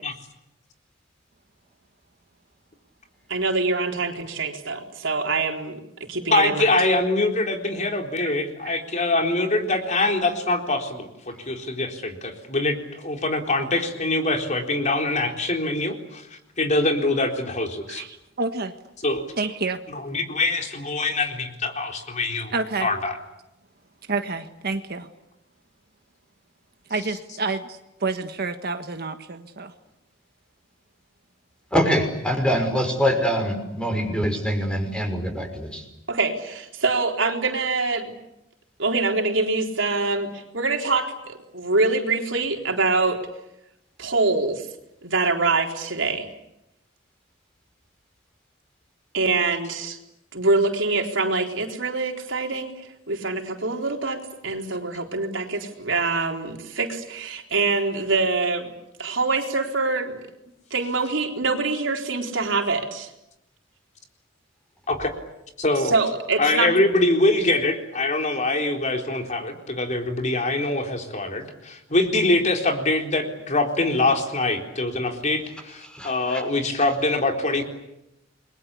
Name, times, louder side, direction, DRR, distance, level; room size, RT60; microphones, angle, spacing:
voice 1, 3.3-5.8 6.1-6.6 36.1-38.1 38.8-43.2 44.0-44.7 45.0-46.3 49.1-50.0 50.3-58.7 59.0-60.2 60.7-63.1 65.8-66.7, right 3 dB, 85° right, 2 dB, 4.1 m, -24 dB
voice 2, 6.3-18.0 19.0-19.2 19.9-22.5 22.8-23.1 64.9-65.1 65.6-65.9 66.4-77.6, left 2 dB, 40° left, 3 dB, 4.0 m, -24 dB
voice 3, 17.9-18.7 19.4-19.8 22.5-22.9 24.1-25.1 26.9-29.7, right 3 dB, 55° right, 7 dB, 1.5 m, -29 dB
voice 4, 31.7-35.8 75.8-76.4, equal, 5° left, 5 dB, 5.8 m, -24 dB
29.5 x 22.5 x 8.4 m, 0.88 s
head